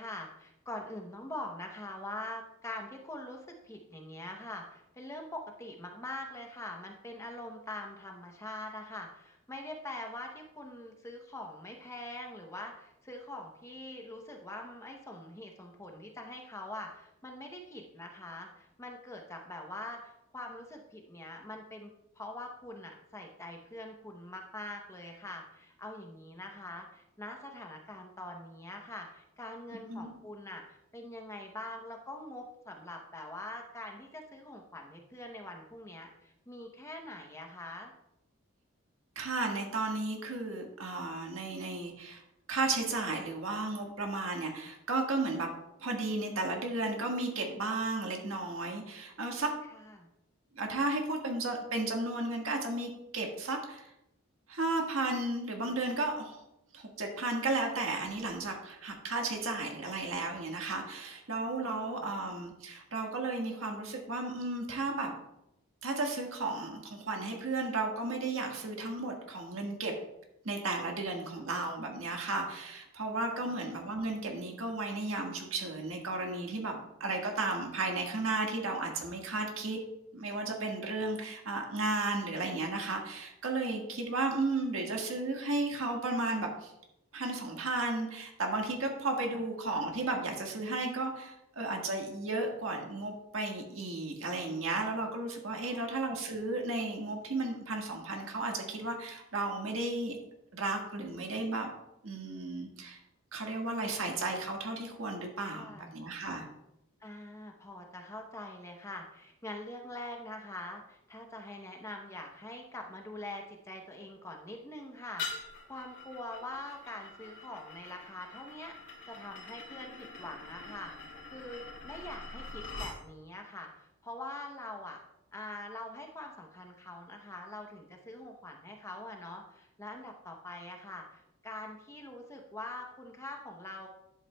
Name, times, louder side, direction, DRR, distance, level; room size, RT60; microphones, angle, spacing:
voice 1, 0.0-21.9 22.2-37.9 49.7-50.1 61.6-62.1 73.2-73.5 89.2-89.4 95.5-95.8 105.4-105.9 107.0-125.0 125.3-133.9, left 1 dB, 15° left, 2 dB, 0.7 m, -44 dB
voice 2, 39.1-42.2 42.5-45.5 45.8-49.5 50.5-53.9 54.5-56.4 56.7-65.1 65.8-69.9 70.4-79.8 80.1-86.7 87.1-100.2 100.5-101.7 102.0-103.0 103.3-106.4, right 2 dB, 65° right, 1 dB, 1.5 m, -34 dB
sound 1, 115.2-123.0, left 3 dB, 55° left, 2.8 m, -44 dB
11.0 x 8.0 x 2.2 m, 0.87 s
head